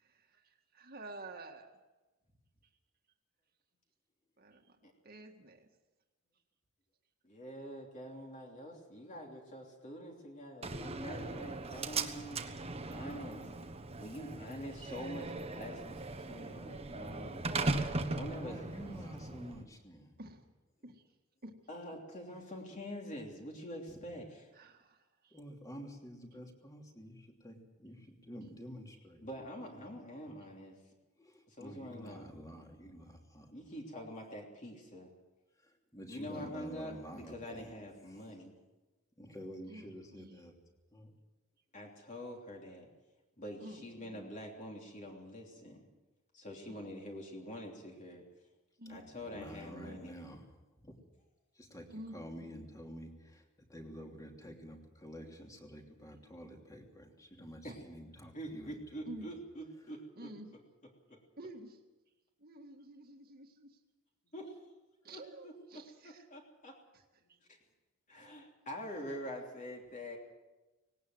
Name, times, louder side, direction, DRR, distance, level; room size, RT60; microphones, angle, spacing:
voice 1, 0.0-1.8 4.4-4.8 5.0-5.7 20.2-20.4 20.8-21.0 21.4-21.5 24.5-25.4 36.3-36.5 39.6-40.4 43.6-44.4 48.8-49.0 49.3-49.5 49.7-50.0 51.9-52.2 59.1-59.3 60.2-60.5 61.4-61.8 62.4-63.8 65.0-66.2 66.9-67.0 67.3-67.4, right 1 dB, 45° right, 2 dB, 1.9 m, -50 dB
voice 2, 7.2-12.4 12.9-13.5 14.0-18.6 21.7-24.5 29.2-30.8 31.5-32.3 33.5-35.1 36.1-38.6 41.7-42.9 43.4-45.9 46.3-48.2 48.9-50.1 57.6-57.8 58.3-60.3 61.1-61.2 64.3-64.6 65.1-66.8 67.4-67.5 68.1-70.2, equal, 35° left, 0 dB, 3.2 m, -46 dB
Slam, 10.6-19.6, right 3 dB, 30° right, 1.3 m, -39 dB
voice 3, 18.2-20.1 23.9-24.0 25.3-29.3 29.6-29.9 30.2-30.3 31.2-33.5 35.6-37.7 38.1-38.3 39.2-40.5 40.9-41.1 48.9-50.4 50.8-50.9 51.5-58.8 59.2-59.3, equal, 15° left, 2 dB, 2.9 m, -49 dB
19.5 x 18.5 x 7.9 m, 1.1 s
head